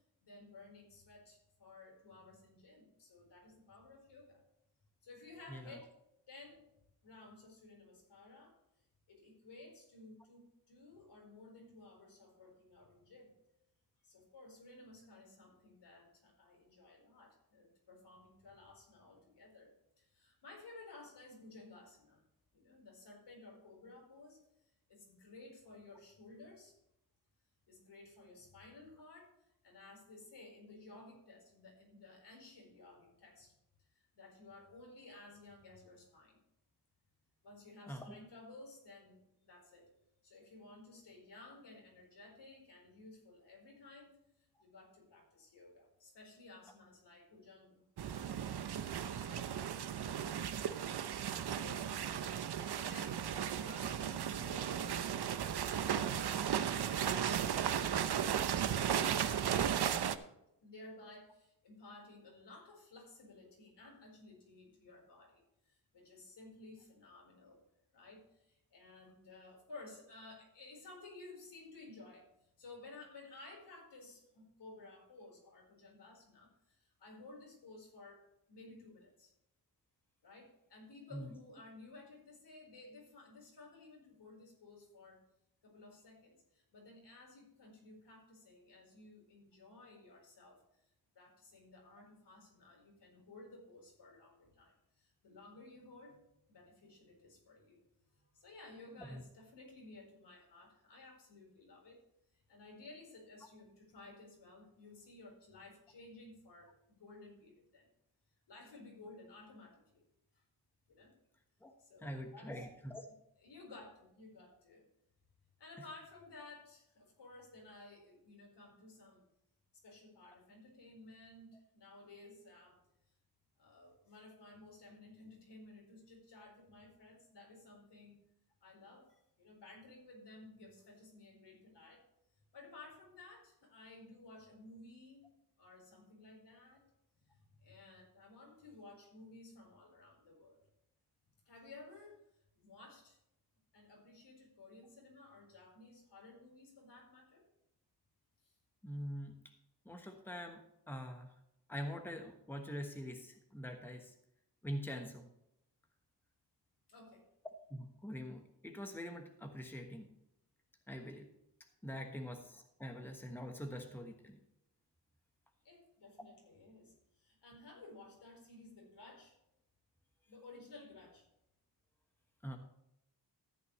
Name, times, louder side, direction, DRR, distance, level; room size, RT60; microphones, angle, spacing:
voice 1, 0.2-4.4 5.0-5.9 6.3-6.6 7.0-8.6 9.1-13.4 14.0-22.2 22.5-24.4 24.9-26.8 27.7-29.3 29.6-36.4 37.4-39.9 40.2-47.8 48.1-59.8 60.6-67.6 67.9-79.3 80.2-85.2 85.6-97.8 98.1-102.0 102.3-107.9 108.5-110.0 110.3-110.4 110.9-111.1 111.8-112.7 113.4-114.9 115.6-119.2 119.8-122.8 123.6-128.2 128.6-132.0 132.5-135.3 135.6-136.9 137.2-140.6 141.5-142.2 142.5-143.2 143.7-147.5 148.4-148.6 156.9-157.3 165.6-169.4 170.3-171.3, left 2 dB, 85° left, 0 dB, 4.6 m, -56 dB
sound 1, 48.0-60.2, right 9 dB, 75° right, 0.8 m, -35 dB
voice 2, 112.0-113.0 148.8-149.4 149.8-150.6 150.9-151.3 151.7-154.1 154.6-155.3 157.7-160.1 160.9-161.3 161.8-164.4 172.4-172.6, equal, 5° left, 4 dB, 1.3 m, -44 dB
14.0 x 9.3 x 3.2 m, 0.84 s
wide cardioid pair, 140°, 40 cm